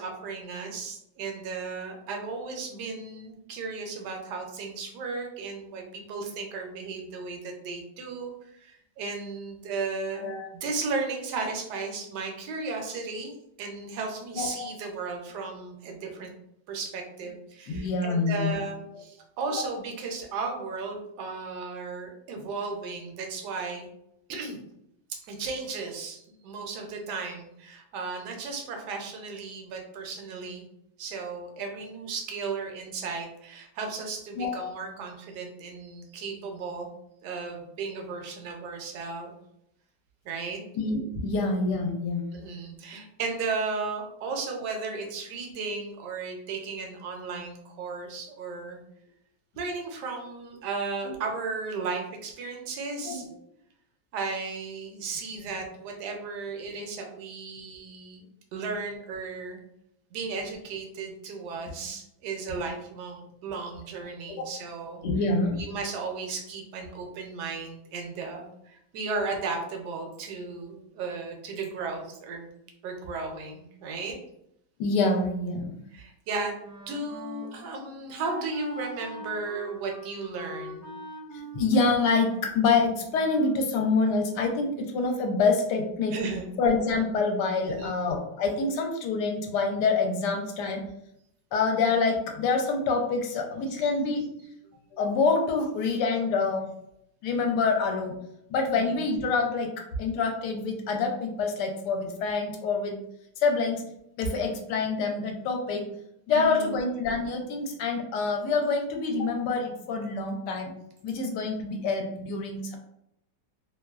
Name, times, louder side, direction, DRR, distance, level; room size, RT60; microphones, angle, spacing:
voice 1, 0.0-16.3 16.7-23.9 24.3-24.6 25.1-30.7 31.0-36.9 37.2-39.4 40.2-40.6 42.3-48.8 49.6-53.3 54.1-58.3 58.5-59.6 60.1-65.0 65.5-72.5 72.8-74.2 75.9-76.5 76.9-80.9 86.1-86.5 87.6-87.9 93.7-93.8 98.7-99.0 106.3-106.8, right 4 dB, 75° right, 2 dB, 1.2 m, -35 dB
voice 2, 14.3-14.7 17.7-18.6 34.4-34.7 40.7-42.3 51.0-51.1 53.0-53.3 64.4-64.5 65.0-65.6 74.8-75.8 81.5-86.1 86.6-90.8 91.5-94.3 94.9-96.7 97.2-98.2 98.5-99.7 100.0-103.0 103.4-103.8 104.2-105.9 106.3-110.7 111.0-112.8, left 4 dB, 75° left, 3 dB, 1.1 m, -26 dB
Wind instrument woodwind instrument, 76.6-83.7, right 2 dB, 30° left, 0.6 m, -43 dB
2.9 x 2.2 x 2.3 m, 0.78 s
omnidirectional pair, 1.9 m